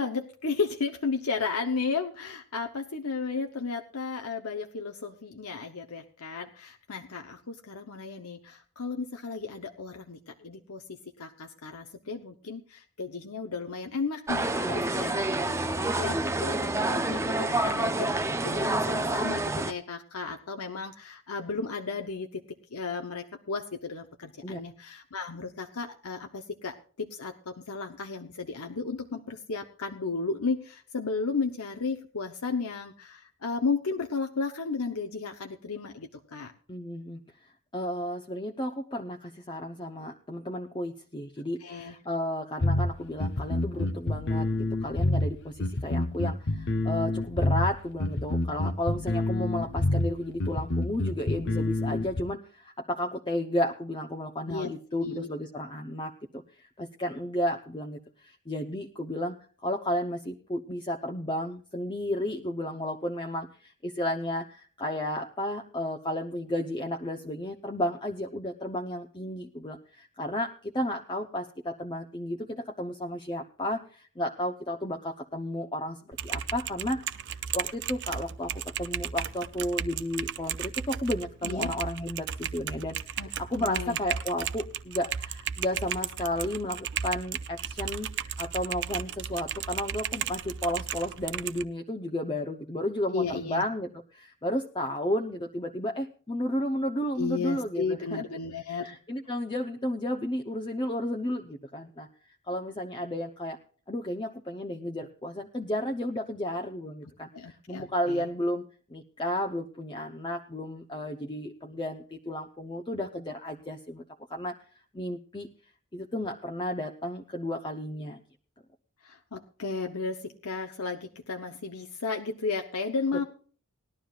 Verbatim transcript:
Banget nih jadi pembicaraannya ya, apa sih namanya, ternyata, eee, banyak filosofinya akhirnya kan. Nah Kak, aku sekarang mau nanya nih, kalau misalkan lagi ada orang nih Kak, di posisi Kakak sekarang, sebenarnya mungkin gajinya udah lumayan enak nih, udah bisa kayak Kakak atau memang, eee, belum ada di titik, eee, mereka puas gitu dengan Iya. pekerjaannya. Nah menurut Kakak, eee, apa sih Kak tips atau misal langkah yang bisa diambil untuk mempersiapkan dulu nih, sebelum mencari kepuasan yang, eee, mungkin bertolak belakang dengan gaji yang akan diterima gitu Kak? Mhm mhm. Eee, sebenarnya tuh aku pernah kasih saran sama teman-temanku sih. Jadi, Oke. eee, karena kan aku bilang, "Kalian tuh beruntung banget gitu, kalian nggak ada di posisi kayak aku yang, eee, cukup berat," aku bilang gitu. "Kalau kalau misalnya aku mau melepaskan diriku jadi tulang punggung juga ya bisa-bisa aja, cuman apakah aku tega," aku bilang, "aku melakukan hal Iya itu gitu sih. sebagai seorang anak gitu? Pastikan enggak," aku bilang gitu. "Jadi," aku bilang, "kalau kalian masih pu bisa terbang sendiri," aku bilang, "walaupun memang istilahnya kayak apa, eee, kalian punya gaji enak dan sebagainya, terbang aja, udah terbang yang tinggi," aku bilang. "Karena kita nggak tahu pas kita terbang tinggi itu kita ketemu sama siapa, nggak tahu kita tuh bakal ketemu orang seperti apa." Karena waktu itu Kak, waktu aku ketemu waktu aku jadi volunteer itu tuh aku banyak ketemu Iya. orang-orang hebat sih sebenarnya dan aku merasa Oke. kayak, wah aku nggak nggak sama sekali melakukan action atau melakukan sesuatu karena waktu itu aku masih polos-polos dan di dunia itu juga baru gitu, baru juga mau Iya iya. terbang gitu, baru setahun gitu tiba-tiba, "Eh mundur dulu mundur dulu mundur Iya dulu," sih, gitu kan. bener bener. "Ini tanggung jawab ini tanggung jawab, ini urusin dulu urusin dulu," gitu kan. Nah, kalau misalnya ada yang kayak, "Aduh kayaknya aku pengen deh ngejar kepuasan," "kejar aja udah kejar," aku bilang gitu kan. Oke oke "Mumpung oke. kalian belum nikah, belum punya anak, belum, eee, jadi pengganti tulang punggung tuh udah kejar aja sih menurut aku." Karena mimpi itu tuh nggak pernah datang kedua kalinya gitu. Oke, bener sih Kak, selagi kita masih bisa gitu ya Kak ya dan mau Bet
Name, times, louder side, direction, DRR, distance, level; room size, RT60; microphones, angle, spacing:
voice 1, 0.0-10.8 11.2-22.4 22.7-36.5 41.6-42.0 54.5-54.7 55.0-55.3 81.4-81.7 83.2-83.3 83.6-84.0 93.1-93.6 97.2-98.9 107.3-108.3 119.0-123.2, left 4 dB, 90° left, 4 dB, 0.9 m, -34 dB
sound 1, 14.3-19.7, right 2 dB, 15° right, 0.6 m, -28 dB
voice 2, 14.6-15.0 24.4-24.6 36.7-37.2 37.7-59.4 59.6-77.0 77.3-98.3 98.7-102.1 102.5-103.6 103.9-108.6 108.9-114.0 114.3-114.6 114.9-115.5 115.9-118.2, left 1 dB, 20° left, 2 dB, 0.7 m, -33 dB
sound 2, 42.6-52.2, left 1 dB, 55° left, 0.9 m, -27 dB
Typing, 76.1-91.6, right 9 dB, 55° right, 0.6 m, -35 dB
19.5 x 12.0 x 2.4 m, 0.41 s
head